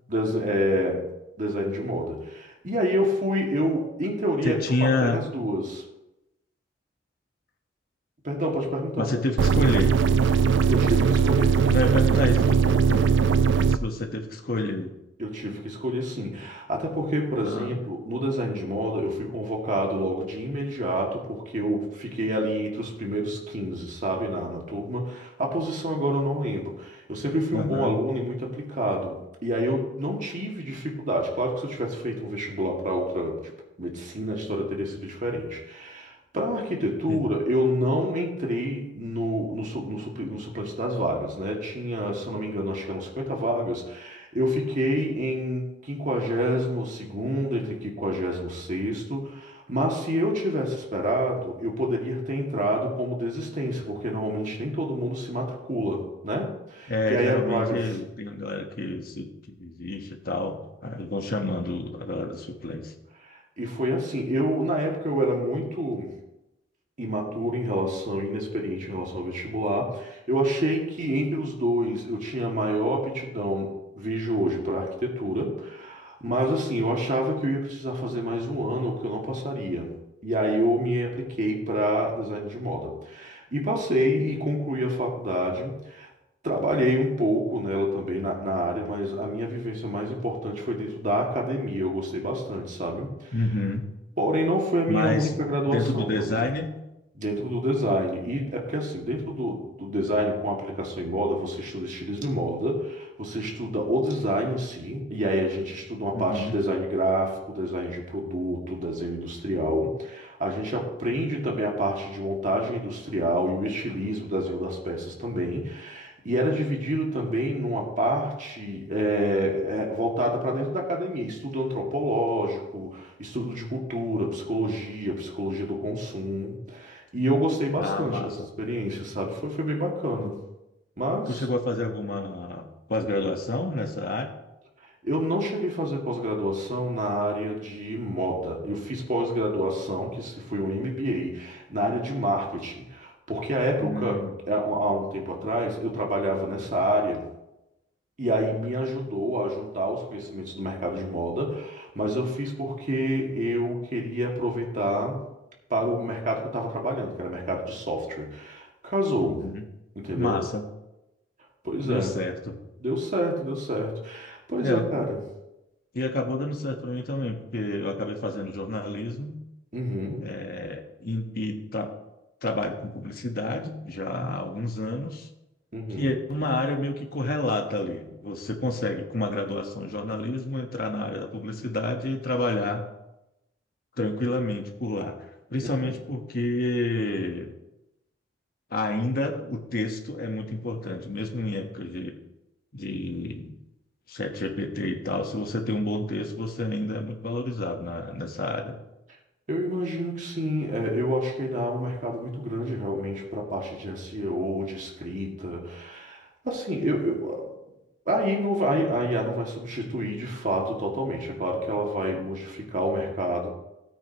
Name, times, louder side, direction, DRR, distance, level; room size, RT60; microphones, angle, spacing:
voice 1, 0.1-1.1 1.4-5.8 8.2-9.1 10.7-11.7 15.2-33.5 33.8-57.8 63.2-66.1 67.0-79.9 80.2-86.1 86.4-93.4 94.2-96.4 97.1-130.4 131.0-131.4 135.0-147.2 148.2-155.2 155.7-159.5 160.0-160.4 161.6-162.1 162.8-165.2 169.7-170.3 174.1-174.4 175.7-176.1 185.8-186.0 199.5-207.5 208.1-213.5, equal, 45° right, 0 dB, 2.1 m, -28 dB
voice 2, 4.4-5.2 9.0-10.0 11.7-13.0 13.7-14.9 17.4-17.7 27.5-28.0 37.1-37.2 56.9-62.9 93.3-93.9 94.9-95.3 95.6-96.8 106.1-106.6 127.8-128.3 131.3-132.6 132.9-134.3 143.8-144.3 159.2-159.6 160.1-160.7 161.8-162.6 164.6-165.0 165.9-169.4 170.2-171.9 172.4-175.3 175.9-182.8 184.0-185.1 185.5-187.5 188.7-192.1 192.7-193.5 194.1-198.8, left 2 dB, 55° left, 4 dB, 1.3 m, -29 dB
sound 1, 9.4-13.8, right 6 dB, 80° right, 0.4 m, -20 dB
17.0 x 8.8 x 3.0 m, 0.91 s
head